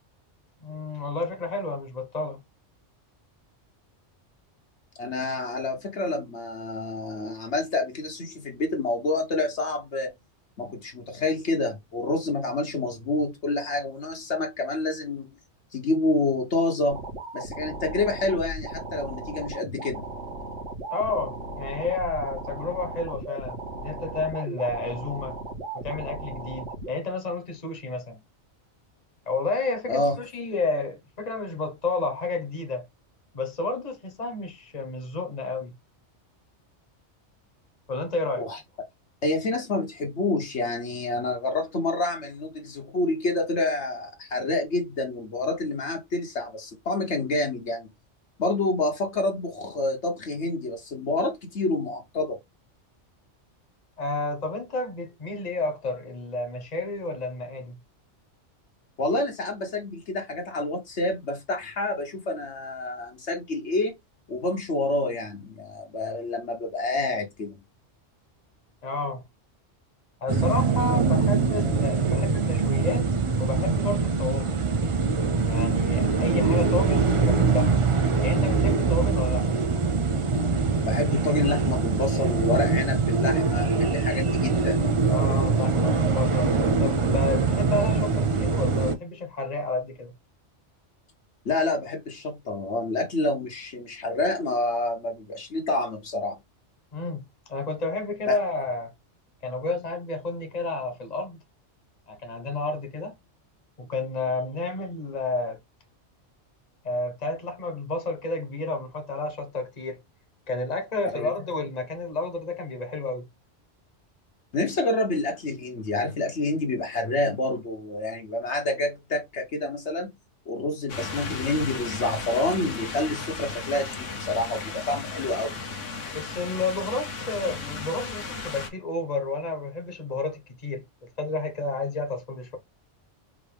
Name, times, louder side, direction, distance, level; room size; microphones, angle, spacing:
voice 1, 0.6-2.4 20.9-25.4 25.7-28.2 29.3-32.8 33.3-35.7 37.9-38.5 54.0-57.8 68.8-69.2 70.2-73.1 73.4-74.6 75.4-77.8 78.2-79.6 85.1-90.1 96.9-98.9 99.4-101.4 102.1-103.1 103.8-105.6 106.8-110.0 110.5-113.3 126.1-130.8 131.2-132.6, left 3 dB, 35° left, 1.3 m, -31 dB
voice 2, 5.0-10.1 10.6-15.3 15.7-17.0 17.3-20.0 29.9-30.2 38.4-38.6 39.2-47.9 48.4-52.4 59.0-63.9 64.3-67.5 80.8-84.9 91.4-96.4 98.3-98.4 111.1-111.3 114.5-120.1 120.5-125.5, left 2 dB, 70° left, 1.4 m, -28 dB
sound 1, 16.9-26.9, right 2 dB, 85° right, 2.3 m, -37 dB
sound 2, 70.3-88.9, right 4 dB, 35° right, 0.5 m, -23 dB
sound 3, 120.9-128.7, left 4 dB, 90° left, 1.4 m, -35 dB
4.9 x 3.0 x 3.4 m
omnidirectional pair, 1.2 m